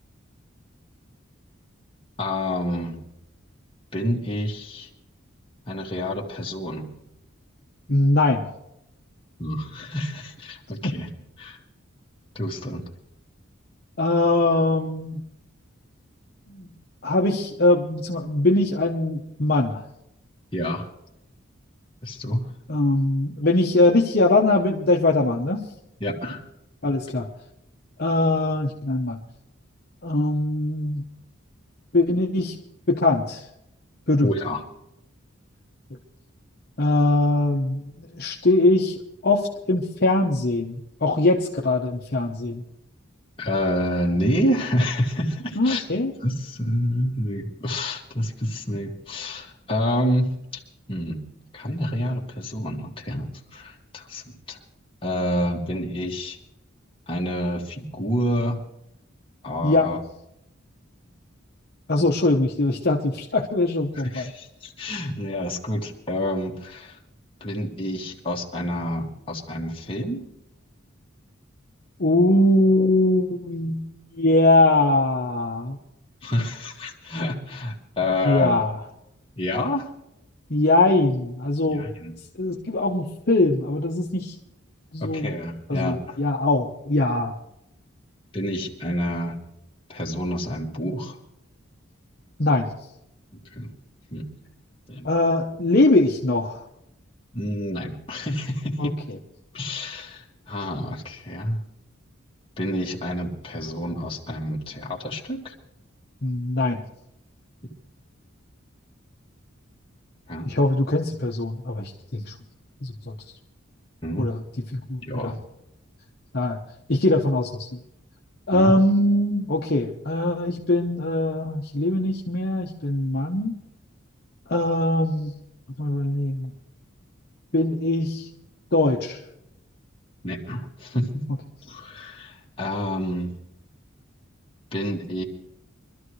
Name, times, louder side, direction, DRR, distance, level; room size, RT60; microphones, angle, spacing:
voice 1, 2.2-3.0 3.9-4.9 5.7-6.9 9.4-11.1 11.4-11.6 12.4-12.8 20.5-20.9 22.0-22.4 26.0-26.4 34.2-34.6 43.4-45.9 46.2-50.3 50.5-50.6 50.9-51.2 51.5-54.6 55.0-56.4 57.1-58.6 59.4-60.0 62.0-62.1 64.1-67.0 67.4-70.2 76.2-78.6 79.4-79.9 81.6-82.1 85.0-86.2 88.3-89.4 89.9-91.2 93.5-93.7 94.1-94.3 94.9-95.1 97.3-99.0 99.5-101.6 102.6-105.5 110.3-110.5 114.0-114.3 115.0-115.3 118.5-118.7 130.2-131.2 131.7-133.3 134.7-135.2, left 1 dB, 25° left, -2 dB, 2.0 m, -28 dB
voice 2, 7.9-8.4 10.8-10.9 14.0-15.2 16.5-16.7 17.0-19.8 22.7-25.6 26.8-27.3 28.0-29.2 30.0-31.0 31.9-32.5 32.9-33.4 34.1-34.3 36.8-42.6 45.6-46.1 59.6-59.9 61.9-64.3 72.0-73.8 74.1-75.8 78.2-78.8 80.5-81.9 82.4-84.3 84.9-85.3 85.7-87.3 92.4-92.7 95.0-96.6 98.8-99.2 106.2-106.8 110.5-112.3 112.8-113.1 114.2-114.4 114.7-115.3 116.3-116.6 116.9-117.8 118.5-123.5 124.5-125.4 125.8-126.5 127.5-128.3 128.7-129.2, left 2 dB, 50° left, 0 dB, 1.0 m, -22 dB
24.0 x 13.0 x 3.2 m, 0.83 s
head